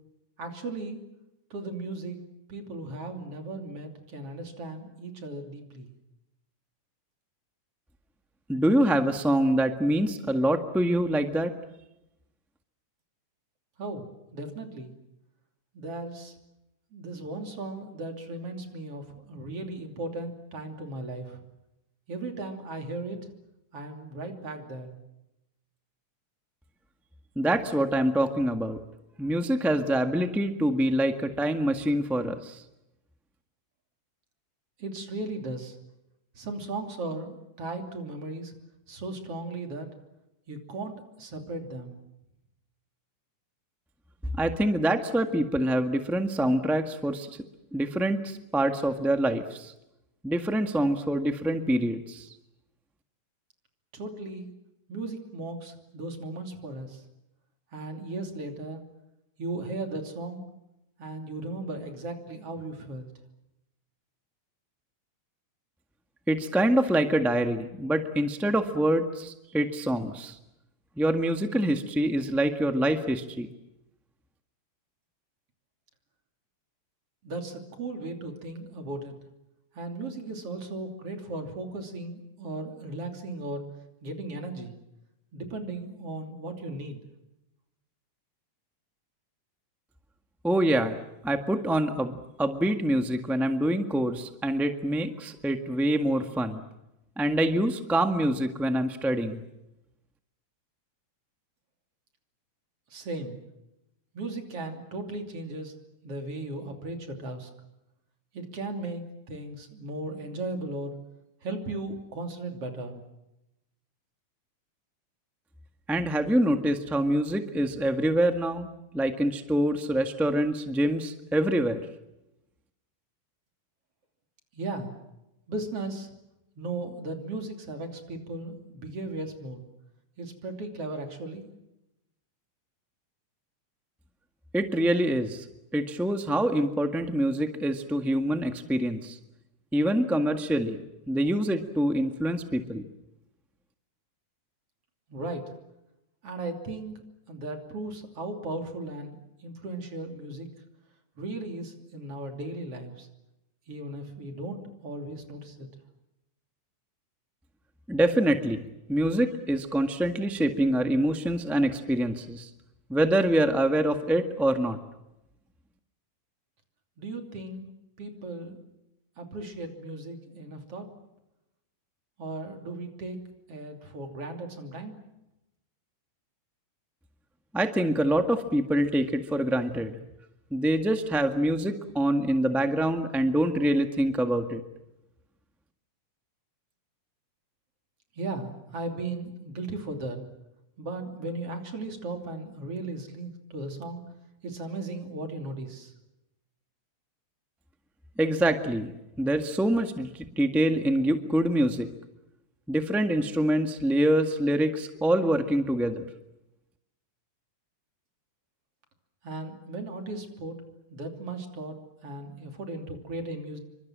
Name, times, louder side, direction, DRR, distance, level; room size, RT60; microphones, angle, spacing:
voice 1, 0.4-1.0 1.5-2.2 2.5-5.9 13.8-14.9 15.7-16.3 16.9-21.4 22.1-23.2 23.7-25.0 34.8-35.8 36.4-38.5 38.9-39.9 40.5-42.0 53.9-54.5 54.9-57.0 57.7-58.8 59.4-60.4 61.0-63.1 77.2-79.2 79.7-83.7 84.0-84.8 85.3-87.0 102.9-103.4 104.1-105.7 106.0-107.5 108.3-111.0 111.4-113.0 124.5-124.9 125.5-126.1 126.6-129.7 130.2-131.5 145.1-145.4 146.2-146.9 147.3-150.5 151.2-153.1 153.7-155.7 167.0-167.7 168.0-168.6 169.2-170.9 172.2-173.2 173.5-175.0 188.2-190.3 190.8-194.0 194.4-195.9 209.2-210.6 210.9-211.8 212.0-213.6, right 2 dB, 50° right, 4 dB, 3.8 m, -36 dB
voice 2, 8.5-11.5 27.3-28.8 29.2-32.6 44.4-47.4 47.7-49.7 50.2-52.3 66.3-70.4 71.0-73.5 90.4-91.0 91.2-96.6 97.2-99.4 115.9-121.8 134.5-135.5 135.7-139.2 139.7-140.8 141.1-142.8 157.9-158.6 158.9-162.5 162.9-164.8 177.5-180.0 180.5-184.6 198.2-198.9 199.2-201.9 202.7-206.0, right 1 dB, ahead, 6 dB, 0.6 m, -25 dB
28.0 x 24.5 x 7.5 m, 0.91 s
omnidirectional pair, 3.6 m